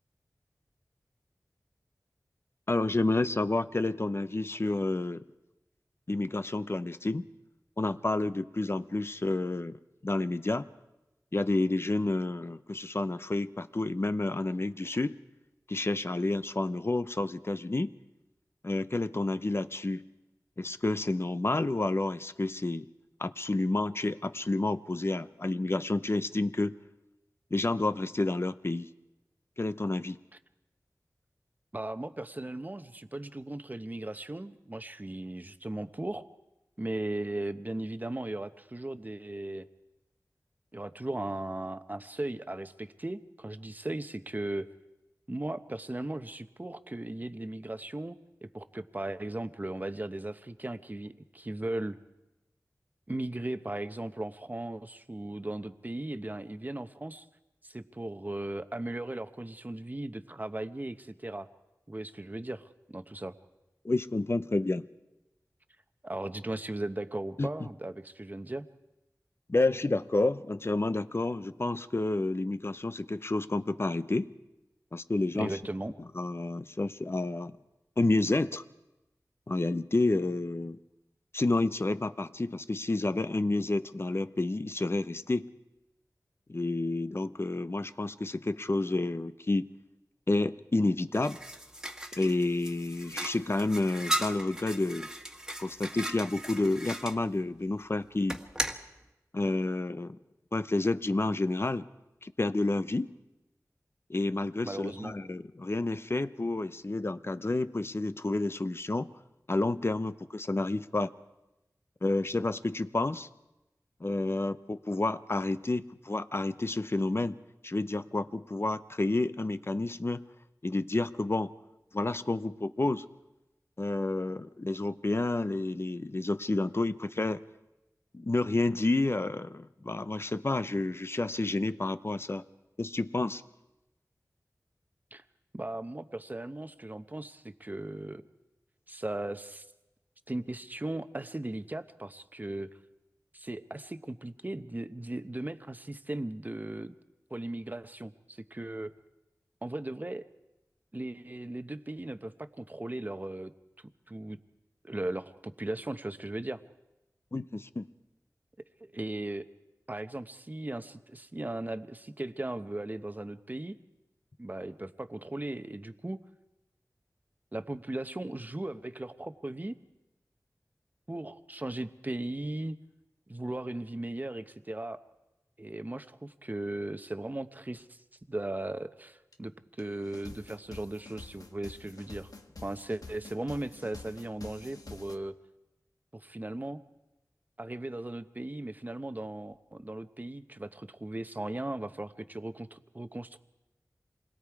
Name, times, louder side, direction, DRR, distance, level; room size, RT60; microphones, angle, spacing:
voice 1, 2.7-5.2 6.1-7.2 7.8-9.8 10.0-10.6 11.3-15.2 15.7-17.9 18.6-20.0 20.6-22.9 23.2-26.8 27.5-28.9 29.6-30.2 63.8-64.8 67.4-67.5 69.5-74.3 74.9-75.6 76.1-77.6 78.0-78.6 79.5-80.8 81.3-85.5 86.5-89.7 90.3-91.4 92.2-95.1 95.6-98.4 99.3-100.2 100.5-101.9 102.2-103.1 104.1-109.1 109.5-111.1 112.0-113.3 114.0-117.4 117.6-120.2 120.6-121.5 121.9-123.1 123.8-127.4 128.1-132.4 132.8-133.4 157.3-157.9, left 2 dB, 40° left, 12 dB, 0.7 m, -30 dB
voice 2, 31.7-36.3 36.8-39.7 40.7-44.7 45.3-48.2 48.4-52.0 53.1-57.3 57.6-61.5 61.9-63.3 66.0-68.7 75.3-75.9 104.6-105.1 135.1-135.2 135.5-138.2 138.9-139.6 140.3-142.7 143.3-146.9 147.3-148.9 149.6-150.2 150.9-153.5 154.1-154.4 154.8-156.6 158.8-159.4 159.9-163.7 164.4-166.2 167.5-169.8 171.1-172.8 173.3-175.0 175.6-182.3 182.6-185.3 186.1-186.8 187.6-193.4, right 1 dB, 30° right, 10 dB, 0.9 m, -37 dB
sound 1, 91.1-97.2 98.3-98.8, right 1 dB, 10° right, 1.6 m, -37 dB
FX comedy marching, 179.3-179.4 179.8-185.2, left 3 dB, 75° left, 1.4 m, -48 dB
27.0 x 21.0 x 4.8 m, 0.97 s
wide cardioid pair, 60°, 6 cm